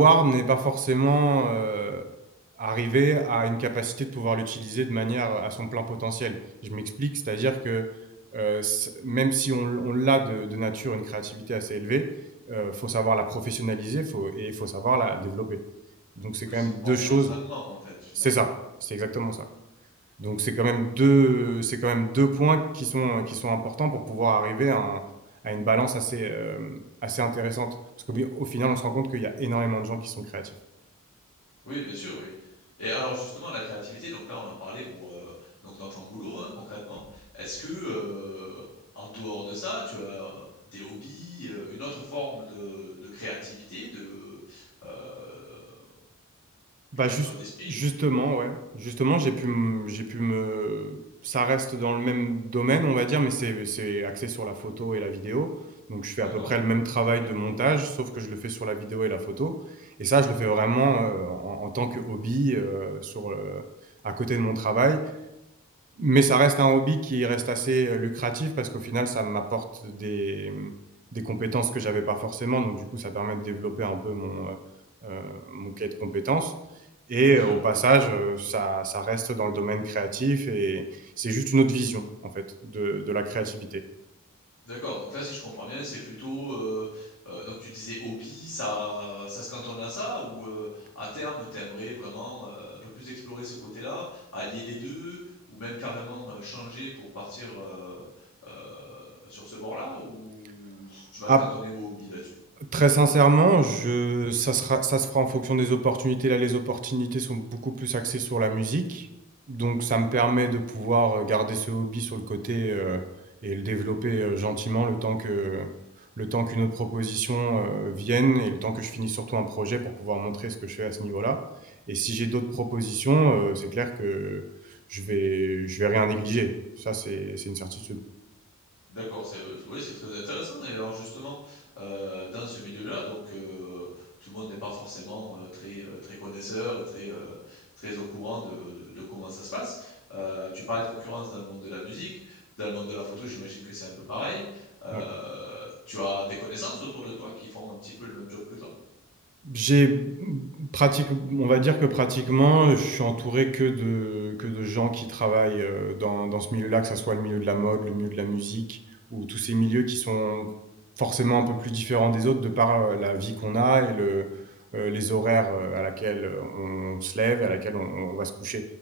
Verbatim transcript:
Word n'est pas forcément euh, arrivé à une capacité de pouvoir l'utiliser de manière à son plein potentiel. Je m'explique, c'est-à-dire que euh, même si on, on l'a de, de nature une créativité assez élevée, il euh, faut savoir la professionnaliser faut, et il faut savoir la développer. Donc c'est quand même deux choses. En fait. C'est ça, c'est exactement ça. Donc c'est quand même deux, c'est quand même deux points qui sont, qui sont importants pour pouvoir arriver à un, à une balance assez, euh, assez intéressante. Parce qu'au final, on se rend compte qu'il y a énormément de gens qui sont créatifs. Oui, bien sûr, oui. Et alors justement, la créativité, donc là on en parlait pour euh, donc dans ton boulot, hein, concrètement. Est-ce que, euh, en dehors de ça, tu as des hobbies, euh, une autre forme de, de créativité, de... Euh, bah, juste, justement, ouais. Justement, j'ai pu, j'ai pu me... Ça reste dans le même domaine, on va dire, mais c'est axé sur la photo et la vidéo. Donc je fais à peu près le même travail de montage, sauf que je le fais sur la vidéo et la photo. Et ça, je le fais vraiment euh, en, en tant que hobby, euh, sur, euh, à côté de mon travail. Mais ça reste un hobby qui reste assez lucratif parce qu'au final, ça m'apporte des, des compétences que je n'avais pas forcément. Donc du coup, ça permet de développer un peu mon, euh, mon cahier de compétences. Et euh, au passage, ça, ça reste dans le domaine créatif et c'est juste une autre vision, en fait, de, de la créativité. D'accord, donc là, si je comprends bien, c'est plutôt, euh, euh, donc tu disais hobby, ça, ça se cantonne à ça, ou euh, à terme, tu aimerais vraiment euh, un peu plus explorer ce côté-là, allier les deux, ou même carrément euh, changer pour partir euh, euh, sur ce bord-là, ou tu vas ah. te cantonner au hobby là-dessus? Très sincèrement, je, ça, sera, ça se fera en fonction des opportunités. Là, les opportunités sont beaucoup plus axées sur la musique, donc ça me permet de pouvoir garder ce hobby sur le côté euh, et le développer euh, gentiment le temps que le temps qu'une autre proposition euh, vienne et le temps que je finisse surtout un projet pour pouvoir montrer ce que je fais à ce niveau-là. Et si j'ai d'autres propositions, euh, c'est clair que je vais je vais rien négliger. Ça, c'est c'est une certitude. D'accord, c'est oui, c'est très intéressant. Et alors justement, euh, dans ce milieu-là, donc euh, tout le monde n'est pas forcément euh, très très connaisseur, très euh, très au courant de, de comment ça se passe. Euh, tu parlais de concurrence dans le monde de la musique. Dans le monde de la photo, j'imagine que c'est un peu pareil. Euh, ouais. Tu as des connaissances autour de toi qui font un petit peu le même job que toi? J'ai pratique, on va dire que pratiquement, je suis entouré que de, que de gens qui travaillent dans, dans ce milieu-là, que ce soit le milieu de la mode, le milieu de la musique, ou tous ces milieux qui sont forcément un peu plus différents des autres de par la vie qu'on a et le, euh, les horaires à laquelle on se lève, à laquelle on, on va se coucher.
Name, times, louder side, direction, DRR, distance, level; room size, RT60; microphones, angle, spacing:
voice 1, 0.0-2.1 2.6-6.4 6.6-7.9 8.3-12.1 12.5-15.6 16.2-17.3 18.1-18.5 18.8-19.4 20.2-25.0 25.4-27.7 28.1-30.4 46.9-47.3 47.7-55.6 55.9-59.6 60.0-63.6 64.0-65.0 66.0-70.7 71.1-74.6 75.0-76.5 77.1-82.0 82.3-83.8 101.3-101.4 102.7-109.1 109.5-113.0 113.4-115.7 116.2-121.4 121.9-124.4 124.9-126.5 126.9-128.0 144.9-145.0 149.4-158.8 159.1-160.5 161.0-164.2 164.7-168.6, right 3 dB, 40° right, 7 dB, 0.5 m, -25 dB
voice 2, 16.4-18.4 31.7-32.5 32.8-38.6 38.9-40.4 40.7-45.7 47.0-47.9 56.1-56.5 57.2-57.3 77.2-77.5 84.6-102.3 128.9-148.7, left 1 dB, 90° left, -8 dB, 1.9 m, -37 dB
6.0 x 5.4 x 3.8 m, 0.92 s
head